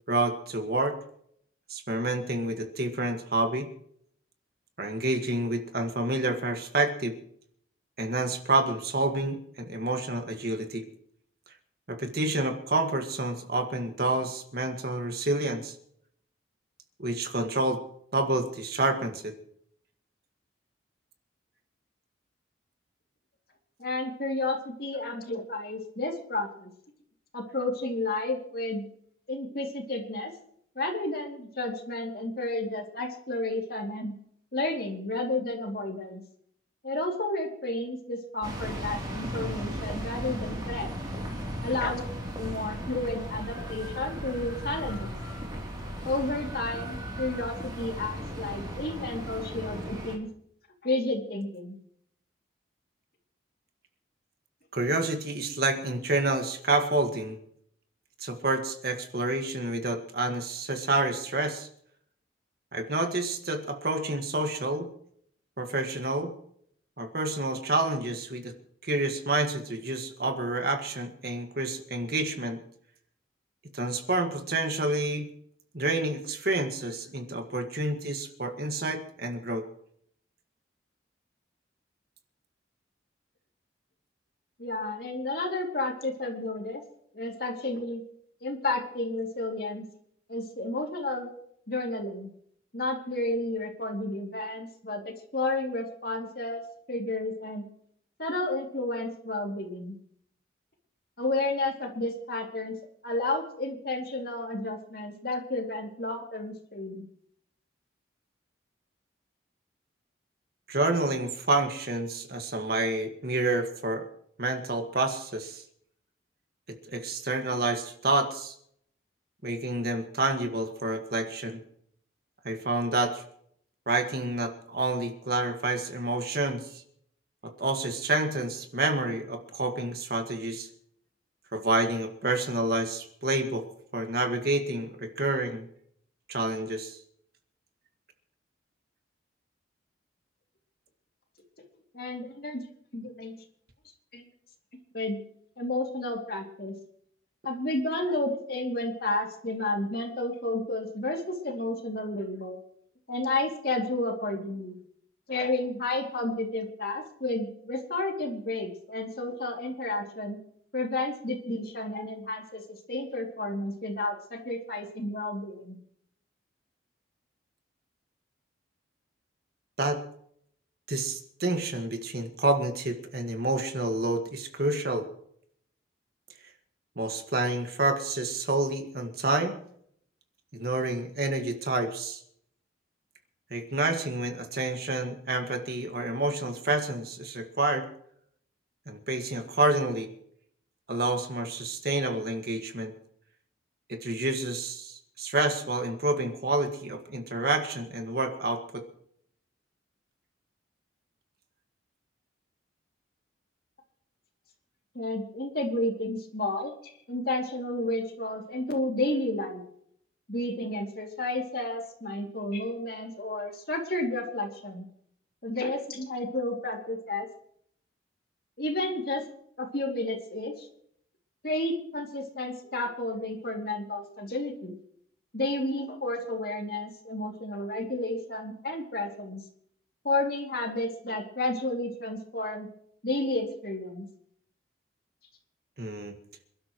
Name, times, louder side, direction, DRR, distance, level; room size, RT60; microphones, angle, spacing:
voice 1, 0.1-1.0 1.7-3.7 4.8-7.2 8.0-10.8 11.9-15.7 17.0-17.8 18.1-19.3 54.7-57.4 58.2-61.7 62.7-64.9 65.6-66.3 67.0-68.5 68.9-72.6 73.7-75.3 75.7-79.6 110.7-114.0 114.4-115.6 116.9-118.5 119.4-121.6 122.4-123.2 123.9-126.6 127.6-130.7 131.5-133.6 133.9-135.7 136.3-137.0 169.8-170.0 170.9-175.1 177.0-179.6 180.5-182.2 183.5-187.9 188.9-190.1 190.9-192.9 193.9-198.8 235.8-236.1, right 2 dB, 55° right, 5 dB, 1.9 m, -28 dB
voice 2, 23.8-26.7 27.3-28.8 29.3-30.3 30.8-34.1 34.5-36.2 36.8-40.9 41.6-42.0 42.4-45.2 46.0-50.3 50.8-51.8 84.6-86.8 87.1-88.0 88.4-89.9 90.3-91.3 91.7-92.3 92.7-96.6 96.9-97.6 98.2-100.0 101.2-102.7 103.0-107.1 141.9-142.6 142.9-143.4 144.1-144.2 144.9-145.2 145.6-146.7 147.4-152.6 153.1-154.8 155.3-160.4 160.7-165.8 204.9-206.7 207.1-209.6 210.3-214.9 215.4-217.3 218.6-219.2 219.6-220.7 221.4-224.7 225.3-229.4 230.0-232.7 233.0-234.1, left 2 dB, 55° left, 2 dB, 2.7 m, -31 dB
sound 1, 38.4-50.2, equal, 25° right, 3.3 m, -36 dB
27.5 x 12.0 x 3.1 m, 0.66 s
head